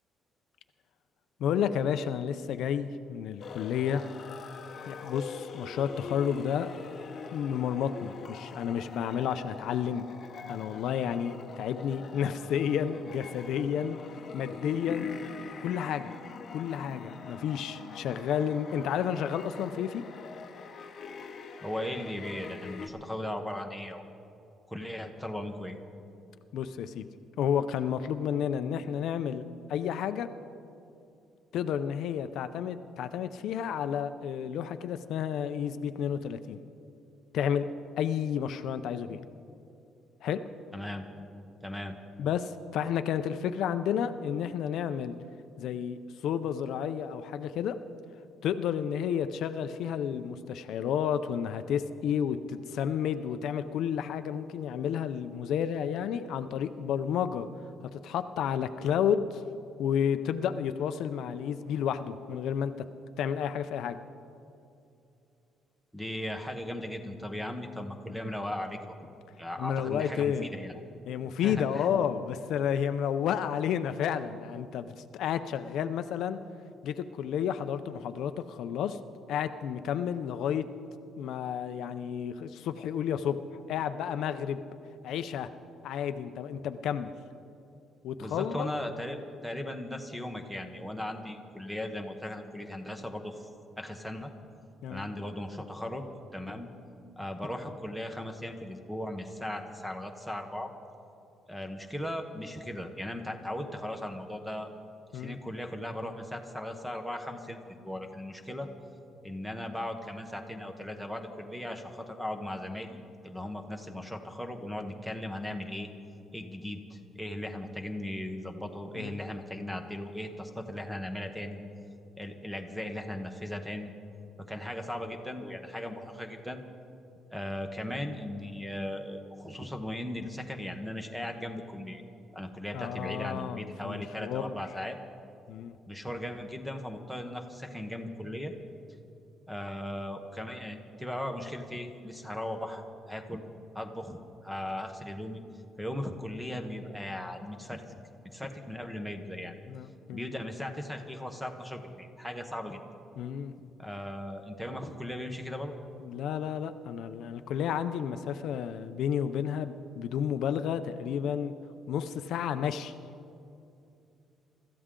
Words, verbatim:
بقول لك يا باشا، انا لسه جاي من الكليه. يعني بص، مشروع التخرج ده مرمطني. مش انا مش بعمله عشان اتعلم. انا والله يعني تعبني نفسيا، جسديا، ماديا، كل حاجه. كل حاجه مفيش شغال. انت عارف انا شغال اصلا في إيه فيه. هو ايه اللي بي... المشروع التخرج ده عباره عن ايه او كليه طالبه منكم ايه؟ بص يا سيدي، هو كان مطلوب مننا ان احنا نعمل اي حاجه تقدر ان هي تعتمد تعتمد فيها على آه، لوحه كده اسمها اي اس بي اتنين وتلاتين. تعمل اي مشروع انت عايزه بيها. حلو. تمام. تمام. بس فاحنا كانت الفكره عندنا ان احنا نعمل زي صوبه زراعيه او حاجه كده، تقدر ان هي تشغل فيها المستشعرات، وانها تسقي وتتسمد وتعمل كل حاجه ممكن يعملها المزارع، يعني عن طريق برمجه هتتحط على كلاود، وتبدا يتواصل مع الاي اس بي لوحده من غير ما انت تعمل اي حاجه في اي حاجه. دي حاجه جامده جدا. طب يا عمي، طب ما الكليه مروقه عليكم. اعتقد ان دي مروقه حاجه مفيده ايه؟ يعني. هي مفيده اه بس هي مروقه علينا فعلا. يعني انت بت- قاعد شغال مثلا، جيت الكليه حضرت محاضراتك، خلصت قاعد مكمل لغايه ما يعني الصبح يقول يا صبح، قاعد بقى مغرب، عشاء، عادي. انت انت مكمل بالظبط. وتخلص. وانا تقريبا تقريبا نفس يومك يعني. وانا عندي كليه زي ما قلت لك، انا في كليه هندسه برضه في اخر سنه. انا عندي برضه مشروع تخرج. تمام. أه بروح الكليه خمس ايام في الاسبوع من الساعه تسعة لغايه الساعه أربعة. آه، المشكله مش في كده يعني. انا متع- اتعودت خلاص على الموضوع ده. سنين مم. الكليه كلها بروح من الساعه تسعة لغايه الساعه أربعة خمس ايام في الاسبوع. لكن المشكله ان انا بقعد كمان ساعتين او ثلاثه بعد الكليه عشان خاطر اقعد مع زمايلي اللي هم في نفس المشروع التخرج، ونقعد نتكلم هنعمل ايه، ايه الجديد، ايه اللي احنا محتاجين نظبطه، ايه اللي احنا محتاجين نعدله، ايه التاسكات اللي احنا هنعملها تاني، ال- الاجزاء اللي احنا هننفذها تاني. فكان حاجه صعبه جدا ويعني حاجه مرهقه جدا. آه كمان اني آه خصوصا وان السكن يعني انا مش قاعد جنب الكليه. انا الكليه بتاعتي بعيده عن اه البيت حوالي ثلاث او اربع فمشوار. ساعات. مم. مشوار جامد جدا، فمضطر ان أنا اخد سكن جنب الكليه. آه وكمان يعني تبقى بقى مشكلتي ايه، لسه هروح هاكل، هطبخ، ه- هغسل هدومي. فيومي في الكليه بيبقى يعني متفرتك متفرتك من قبل ما يبدا يعني. نعم. مم. بيبدا من الساعه تسعة يخلص الساعه اتناشر بالليل. حاجه صعبه جدا. مم. آه انت يومك في الكليه بيمشي كده برضه؟ لا لا لا، انا أنا الكليه عندي المسافه بيني وبينها بدون مبالغه تقريبا نص ساعه مشي.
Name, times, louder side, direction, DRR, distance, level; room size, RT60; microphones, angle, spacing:
voice 1, 1.4-4.0 4.9-6.7 7.3-10.0 10.5-14.0 14.3-15.1 15.6-16.1 16.5-20.0 26.5-27.1 27.4-30.3 31.5-36.6 37.3-37.7 38.0-39.2 40.2-40.4 42.2-45.2 45.6-46.0 46.2-47.8 48.4-57.5 57.9-59.4 59.8-62.7 63.2-64.0 69.6-70.5 71.1-76.4 76.8-79.0 79.3-80.7 81.2-83.4 83.7-84.6 85.0-85.5 85.8-87.1 88.0-88.7 94.8-95.1 105.1-105.4 119.0-119.1 132.7-134.6 135.5-135.8 149.7-150.3 153.2-153.5 156.0-161.5 161.9-162.9, left 8 dB, 65° left, 10 dB, 0.6 m, -31 dB
sound 1, 3.4-22.9, left 5 dB, 40° left, 0.9 m, -43 dB
voice 2, 21.6-24.0 24.7-25.8 40.7-41.1 41.6-42.0 65.9-69.1 69.4-70.8 71.4-71.9 88.2-89.2 89.4-93.5 93.8-94.3 94.9-96.0 96.3-96.7 97.2-100.7 101.5-104.7 105.1-108.7 109.2-113.0 113.2-115.9 116.3-121.6 122.2-123.9 124.5-126.6 127.3-132.0 132.3-135.0 135.9-138.5 139.5-143.4 143.7-145.4 145.8-147.8 148.3-149.5 150.1-152.8 153.8-155.7, left 1 dB, ahead, 5 dB, 1.0 m, -37 dB
24.5 x 14.0 x 3.8 m, 2.6 s
cardioid pair, 175°, 0 cm